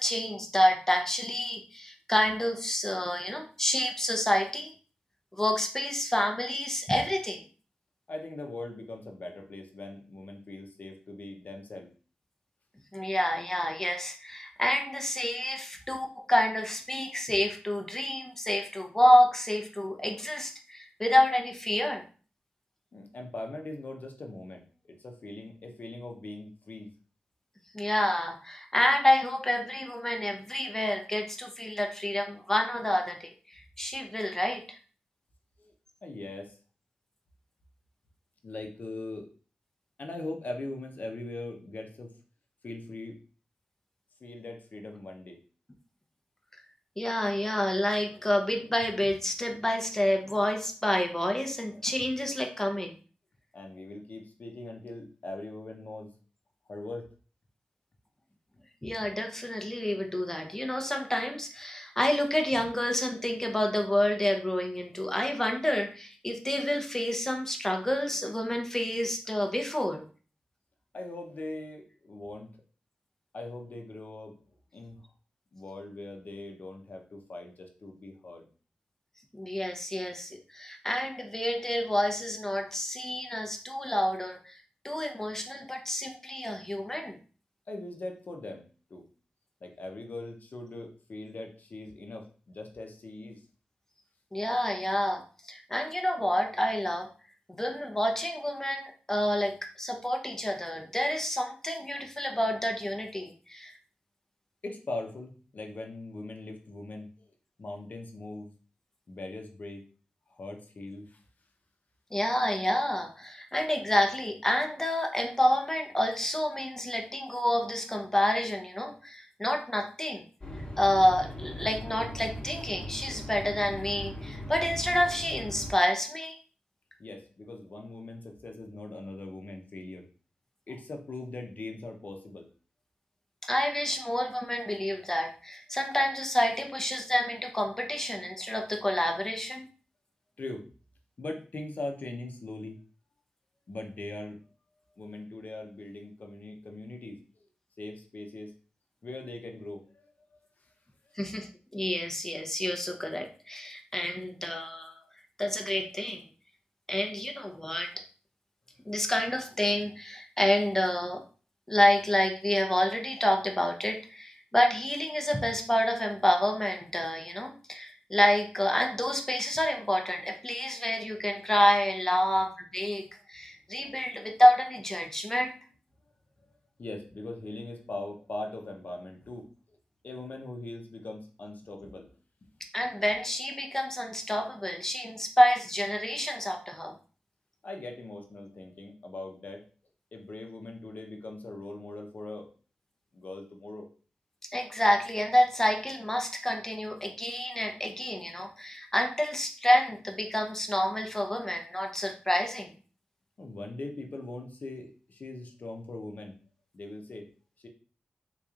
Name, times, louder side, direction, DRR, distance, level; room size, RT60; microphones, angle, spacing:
voice 1, 0.0-4.7 5.4-7.4 12.9-22.0 27.7-34.8 47.0-52.9 58.8-70.0 79.3-84.6 84.8-87.2 94.3-97.1 97.6-103.8 112.1-120.2 120.8-126.4 133.4-139.7 151.1-155.0 155.4-156.2 156.9-157.9 158.8-161.2 161.7-172.5 172.7-173.0 173.3-175.5 182.7-186.9 194.5-202.7, left 1 dB, 15° left, 3 dB, 0.7 m, -28 dB
voice 2, 8.1-11.9 22.9-27.0 35.6-35.7 36.0-36.6 38.4-39.3 40.0-42.1 42.6-43.2 44.2-45.4 53.5-56.2 56.7-57.1 70.9-72.5 73.3-74.4 74.7-75.0 75.5-78.5 87.7-89.0 89.6-93.4 104.6-107.3 107.6-108.5 109.1-109.9 110.3-111.2 127.0-130.1 130.7-132.5 140.4-140.7 141.2-142.8 143.7-144.4 145.0-147.5 147.8-148.6 149.0-150.0 151.2-151.3 176.8-179.8 180.0-182.1 187.6-189.7 190.1-192.5 193.1-193.9 203.4-206.4 206.7-207.3 207.6-207.7, left 2 dB, 60° left, 3 dB, 0.7 m, -41 dB
sound 1, 120.4-125.7, left 1 dB, 30° left, 1.3 m, -40 dB
3.8 x 3.0 x 2.4 m, 0.38 s
wide cardioid pair, 65°, 3 cm